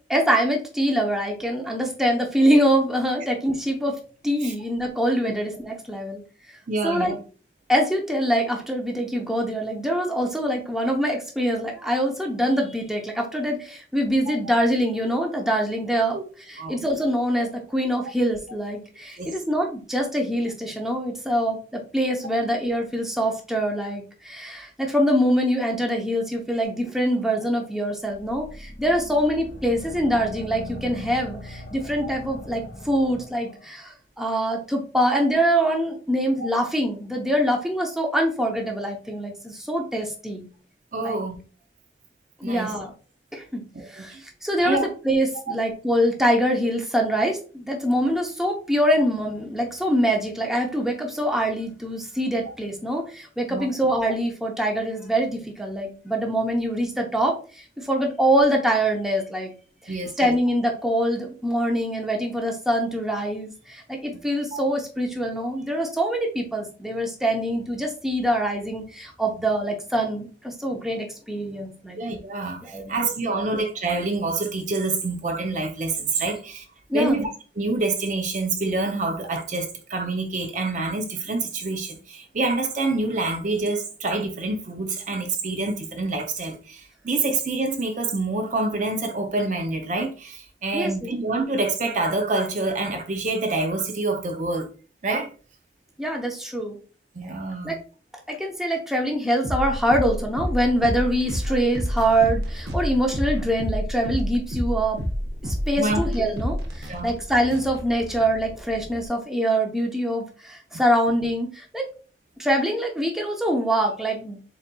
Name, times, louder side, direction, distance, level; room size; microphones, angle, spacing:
voice 1, 0.1-6.2 6.8-7.1 7.7-16.2 16.5-40.5 41.0-41.2 42.4-42.9 43.3-43.6 43.9-44.8 45.0-59.5 59.8-72.0 72.6-73.0 73.4-73.5 76.9-77.2 90.7-91.1 96.0-96.8 97.6-97.8 98.3-105.0 105.4-111.9 112.4-114.4, equal, ahead, 0.6 m, -24 dB
voice 2, 6.7-7.2 16.1-16.2 16.6-16.8 19.2-19.3 36.4-36.5 40.9-41.4 42.4-42.7 43.7-44.2 44.6-44.9 53.5-53.7 59.9-60.3 64.5-64.6 72.0-76.6 76.9-77.3 77.6-94.7 95.0-95.3 97.1-97.8 105.8-106.0 106.9-107.1 110.7-110.8, right 3 dB, 45° right, 0.5 m, -27 dB
sound 1, 28.1-33.7, left 2 dB, 60° left, 1.0 m, -40 dB
sound 2, 99.4-109.1, equal, 60° right, 0.9 m, -29 dB
4.0 x 3.9 x 2.2 m
head